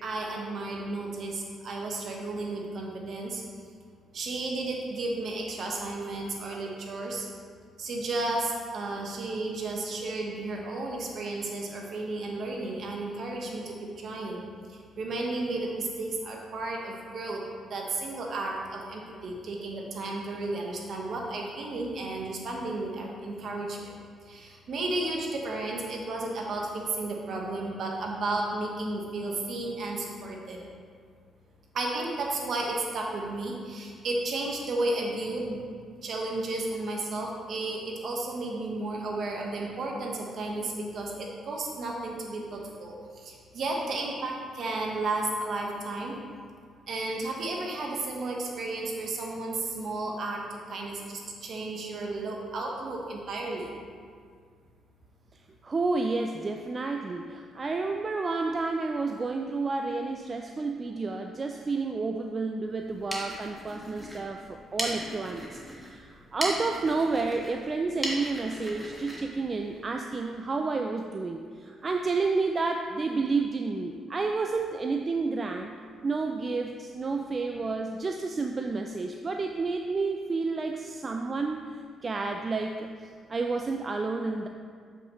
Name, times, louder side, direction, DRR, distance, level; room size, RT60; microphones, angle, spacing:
voice 1, 0.0-3.4 4.1-7.2 7.8-14.4 14.7-17.4 17.7-23.9 24.2-30.7 31.7-35.6 36.0-46.2 46.9-53.7, right 2 dB, 60° right, 0 dB, 1.1 m, -33 dB
voice 2, 55.6-75.8 76.0-84.5, right 3 dB, 35° right, 3 dB, 0.3 m, -30 dB
sound 1, 62.8-70.3, equal, 5° right, 1.3 m, -38 dB
7.1 x 5.7 x 3.1 m, 2.1 s
cardioid pair, 90°, 0 cm